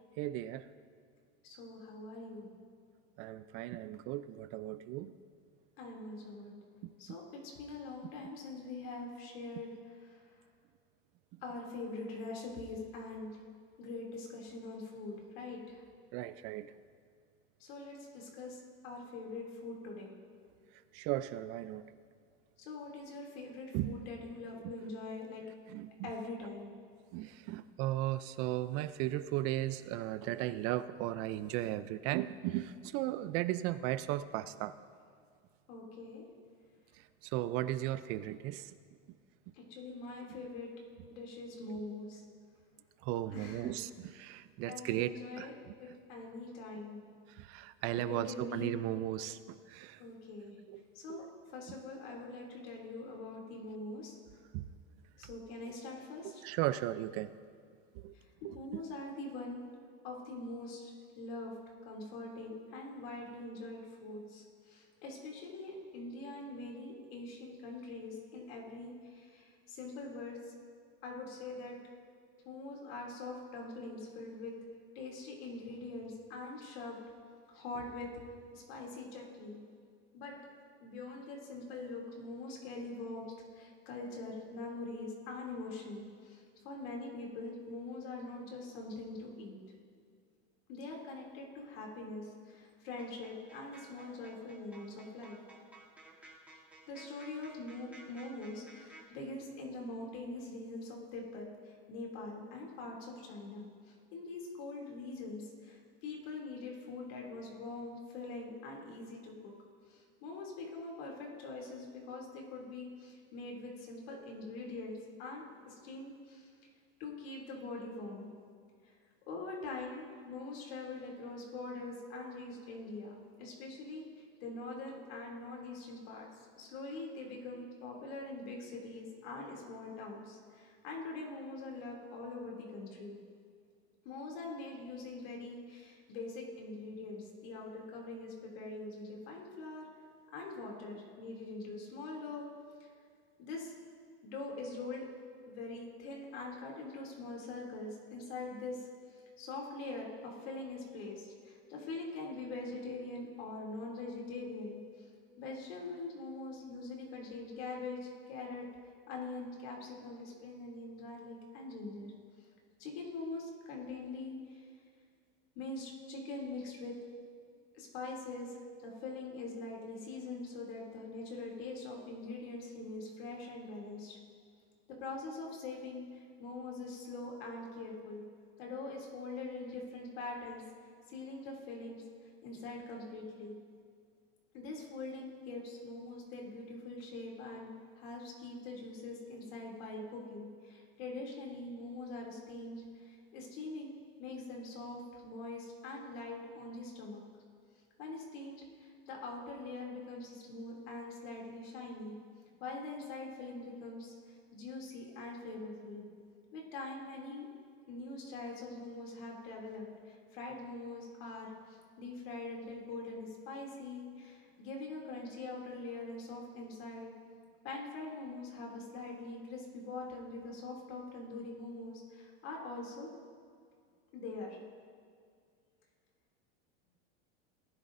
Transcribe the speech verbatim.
Hey there, So, how are you? I'm fine, I'm good. What about you? I am also good. So, it's been a long time since we have shared our favorite recipes and great discussion on food, right? Right, right. So, let's discuss our favorite food today. Sure, sure, why not? So, what is your favorite food that you love to enjoy like every time? Uh, so my favorite food is uh, that I love or I enjoy every time. So that is a white sauce pasta. Okay. So what is your favorite dish? Actually, my favorite dish is momos. Oh, momos. That's I can great. enjoy it any time. I love It also paneer really momos. okay. So, first of all, I would like to tell you about the momos. So, can I start first? Sure, sure, you can. Momos are the one of the most loved, comforting, and widely enjoyed foods, especially in India and many Asian countries. In every simple words, I would say that momos are soft dumplings filled with tasty ingredients and served hot with spicy chutney. But beyond their simple look, momos carry warmth, culture, memories, and emotion. For many people, momos are not just something to eat. They are connected to happiness, friendship, and small joyful moments of life. The story of Mo- momos begins in the mountainous regions of Tibet, Nepal, and parts of China. In these cold regions, people needed food that was warm, filling, and easy to cook. Momos become a perfect choices because they could be made with simple ingredients and steamed to keep the body warm. Over time, momos traveled across borders and reached India, especially the northern and northeastern parts. Slowly, they became popular in big cities and small towns, and today momos are loved all over the country. Momos are made using very basic ingredients. The outer covering is prepared using refined flour and water kneaded into a small dough. This dough is rolled very thin and cut into small circles. Inside this soft layer, a filling is placed. The filling can be vegetarian or non vegetarian. Vegetable momos usually contain cabbage, carrot, onion, capsicum, spring onion, garlic, and ginger. Chicken momos contain minced chicken mixed with spices. The filling is lightly seasoned so that the natural taste of ingredients remains fresh and balanced. The process of shaping momos is slow and careful. The dough is folded in different patterns, sealing the fillings inside completely. This folding gives momos their beautiful shape and helps keep the juices inside while cooking. Traditionally, momos are steamed. Steaming makes them soft, moist, and light on the stomach. When steamed, the outer layer becomes smooth and slightly shiny, while the inside filling becomes juicy and flavorful. With time, many new styles of momos have developed. Fried momos are deep fried until golden and spicy, giving a crunchy outer layer and soft inside. Pan fried momos have a slightly crispy bottom with a soft top. Tandoori momos are also there.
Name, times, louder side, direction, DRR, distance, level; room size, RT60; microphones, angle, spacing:
voice 1, 0.2-0.7 3.2-5.1 6.8-6.9 16.1-16.7 20.9-21.8 23.7-24.1 24.6-24.7 25.7-26.1 27.1-34.8 37.2-38.7 43.0-45.7 47.3-50.0 50.7-50.8 51.1-51.2 54.5-54.7 56.4-57.3 57.9-58.1 58.4-58.5, right 14 dB, 50° right, 14 dB, 0.5 m, -36 dB
voice 2, 1.4-2.5 5.8-6.5 7.0-9.8 10.0-10.3 11.4-13.4 13.8-15.8 17.6-20.1 22.6-25.4 26.0-26.7 35.7-36.3 39.5-40.7 41.1-42.2 43.3-43.7 44.7-47.0 47.9-48.7 50.0-50.6 50.9-54.1 55.2-56.4 58.1-59.6 60.0-61.5 61.8-70.5 71.0-71.8 72.4-74.5 74.9-77.0 77.5-78.2 78.5-79.6 80.1-80.4 80.8-89.6 90.7-95.4 96.9-109.5 109.9-116.5 117.0-118.3 119.3-124.1 124.4-133.2 134.0-139.9 140.3-142.5 142.8-142.9 143.4-143.7 144.2-145.1 145.5-155.1 155.4-158.7 159.1-162.1 162.8-164.7 165.5-167.0 167.7-174.2 174.9-178.2 178.6-180.6 181.1-183.5 184.5-197.2 198.0-202.1 202.5-206.0 206.5-207.5 207.9-217.1 217.6-223.1 224.1-224.6, left 3 dB, 75° left, -1 dB, 2.9 m, -44 dB
sound 1, 93.0-99.0, right 2 dB, 5° right, 1.5 m, -56 dB
18.5 x 10.5 x 2.6 m, 2.1 s
supercardioid pair, 130°, 30 cm